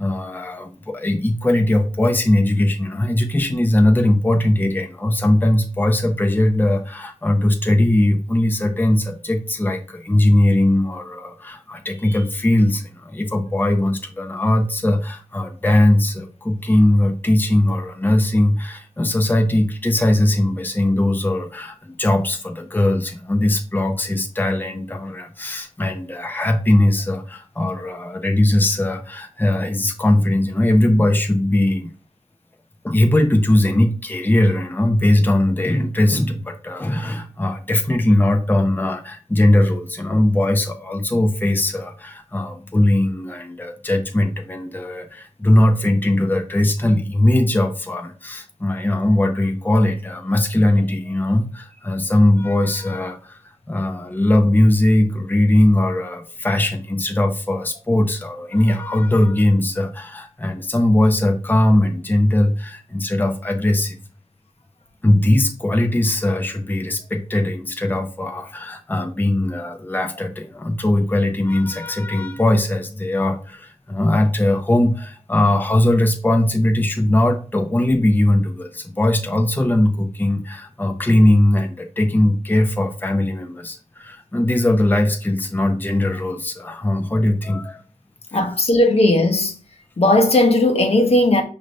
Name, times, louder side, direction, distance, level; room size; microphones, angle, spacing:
voice 1, 0.0-31.9 32.8-53.4 53.7-64.0 65.0-87.8 88.3-88.4, left 1 dB, 15° left, 0.6 m, -19 dB
voice 2, 88.3-89.5 90.0-91.4, left 1 dB, 55° left, 0.9 m, -16 dB
4.9 x 2.7 x 3.2 m
cardioid pair, 45°, 12 cm